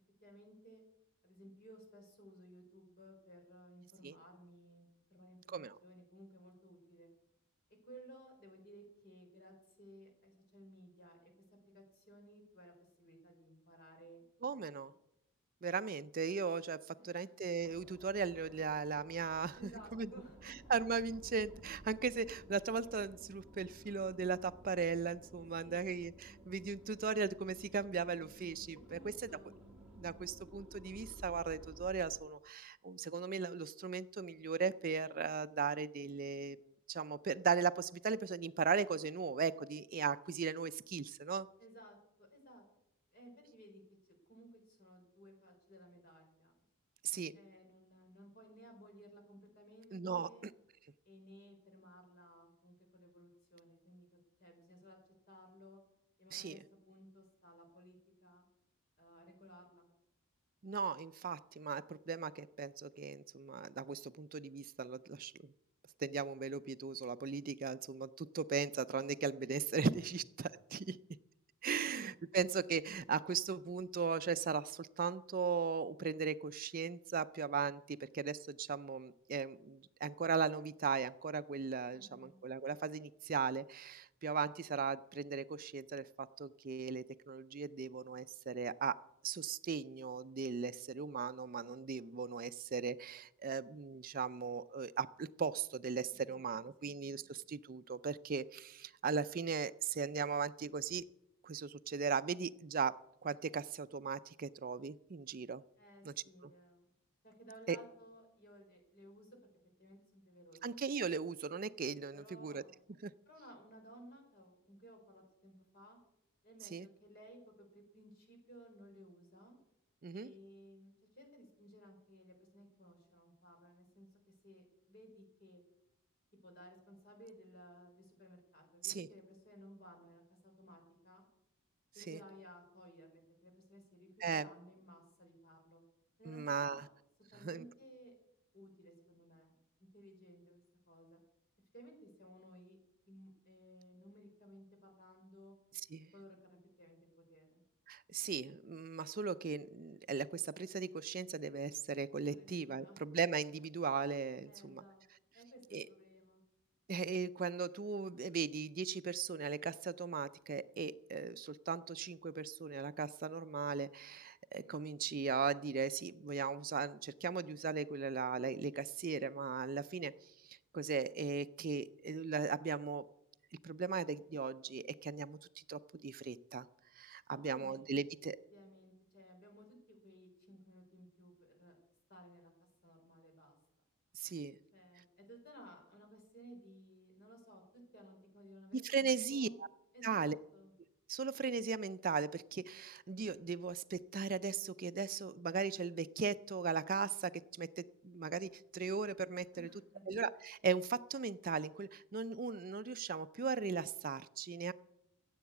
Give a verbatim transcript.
Effettivamente, ad esempio io spesso uso YouTube per Sì. informarmi, trovare Come no. informazioni, comunque è molto utile. E quello devo dire che grazie ai social media e queste applicazioni tu hai la possibilità di imparare Come no. Veramente, io cioè ho fatto veramente i tutorial la la mia come Esatto. arma vincente, anche se l'altra volta si ruppe il filo della tapparella, insomma, andai vidi un tutorial di come si cambiava e lo feci. Beh, questo è da que da questo punto di vista, guarda, i tutorial sono un secondo me la lo strumento migliore per dare delle diciamo, per dare la possibilità alle persone di imparare cose nuove, ecco, di e acquisire nuove skills, no? Esatto, esat e infatti vedi che c comunque ci sono due facce della medaglia. Sì. Ehm, non non puoi né abolirla No. completamente e né fermarla comunque con l'evoluzione, quindi ca cioè bisogna solo accettarlo e magari a Sì. 'sto punto sta alla politica, uhm, a regolarla. No, infatti, ma il problema è che penso che, insomma, da questo punto di vista lo lascio stendiamo un velo pietoso, la politica, insomma, a tutto pensa tranne che al benessere dei cittadini. Penso che a questo punto, cioè sarà soltanto un prendere coscienza più avanti, perché adesso diciamo è mhmm, è ancora la novità, è ancora quel diciamo Mh-mh. quella quella fase iniziale. Più avanti sarà prendere coscienza del fatto che le tecnologie devono essere a sostegno dell'essere umano, ma non debbono essere, ehm, diciamo, uhm, al posto dell'essere Sì, umano, sì, quindi il sì. sostituto, perché alla fine se andiamo avanti così questo succederà. Vedi già quante casse automatiche trovi in giro? Eh Non ci sì, sono vero. Cioè che da un E lato io le le uso perché effettivamente son più veloci. Anche io le uso, non è che n n Però figurati. però una una donna che ho con cui avevo parlato tempo fa, lei mi ha detto Sì. che lei proprio per principio non le usa, Mh-mh. ehm, cioè cerca di spingere anche le persone che conosce a non farlo, nel senso che se vedi che tipo da responsabile del del supermercato, vedi che le Sì. persone non vanno nella cassa automatica, Sì. tenderai a toglierle, perché le persone si Eh. rifiuteranno in massa di farlo. Però in Ma realtà se talmente utile secondo me, intelligente questa cosa. Effettivamente siamo noi, im ehm, numericamente parlando, Sì. coloro che hanno effettivamente il potere. Sì, ma solo che, mhmm, è la questa presa di coscienza deve essere collettiva, il Collettiva. problema è individuale, Eh insomma. esatto, è questo il E problema. eh, e quando tu v vedi dieci persone alle casse automatiche e, ehm, soltanto cinque persone alla cassa normale, ehm, cominci a dire: "Sì, vogliamo usa cerchiamo di usare quelle là, le le cassiere", ma alla fine cos'è? È che, ehm, l abbiamo il problema de di oggi è che andiamo tutti troppo di fretta. Abbiamo Sì, delle vite effettivamente, cioè abbiamo tutti quei cinque minuti in più per stare nella cassa normale e basta. Sì. ceh è tutta una una questione di non lo so, tutti hanno dicono di non Di aver frenesia tempo mentale, esatto. solo frenesia mentale, perché: "Dio, devo aspettare adesso che adesso" magari c'è il vecchietto alla cassa che ci mette magari tre ore per mettere tutto e allora è un fatto mentale in quel non un non riusciamo più a rilassarci neanche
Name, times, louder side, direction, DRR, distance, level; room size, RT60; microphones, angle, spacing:
voice 1, 0.2-0.8 1.2-7.1 7.8-14.2 14.8-14.9 17.0-17.4 19.5-20.5 25.6-25.8 28.7-29.5 41.6-42.6 43.1-43.8 44.3-46.5 47.3-50.5 51.0-55.0 55.3-55.8 56.2-58.4 59.0-59.9 71.8-72.2 81.9-82.4 96.3-97.3 105.8-106.9 107.2-109.4 109.8-110.9 112.1-112.8 113.3-116.0 116.4-119.5 120.1-125.6 126.4-131.2 131.9-135.8 136.2-136.9 137.3-138.1 138.5-139.6 139.9-141.2 141.7-142.8 143.0-145.6 146.1-147.6 152.3-153.0 154.4-155.0 155.3-156.4 177.4-178.0 178.5-181.8 182.1-183.6 184.7-189.6 189.9-190.7 199.5-200.2, equal, 45° left, 3 dB, 4.4 m, -58 dB
voice 2, 14.4-14.9 15.6-20.1 20.7-29.3 30.0-36.6 36.9-41.5 47.0-47.4 49.9-50.3 56.3-56.6 60.6-65.5 66.0-71.0 71.6-89.0 89.2-101.0 101.4-103.0 103.2-105.6 106.0-106.1 107.7-107.8 110.6-112.6 113.0-113.1 116.7-116.9 120.0-120.3 128.8-129.1 132.1-132.2 134.2-134.5 136.3-136.8 137.4-137.7 145.9-146.1 147.9-154.8 155.7-155.9 156.9-170.1 170.4-173.0 173.6-175.4 175.7-176.7 177.0-178.4 184.1-184.6 188.8-189.7 190.0-190.4 191.1-199.7 200.1-204.7, right 5 dB, 40° right, 15 dB, 0.4 m, -37 dB
sound 1, 17.6-32.2, right 1 dB, 5° right, 1.8 m, -57 dB
15.0 x 8.0 x 8.2 m, 0.82 s
head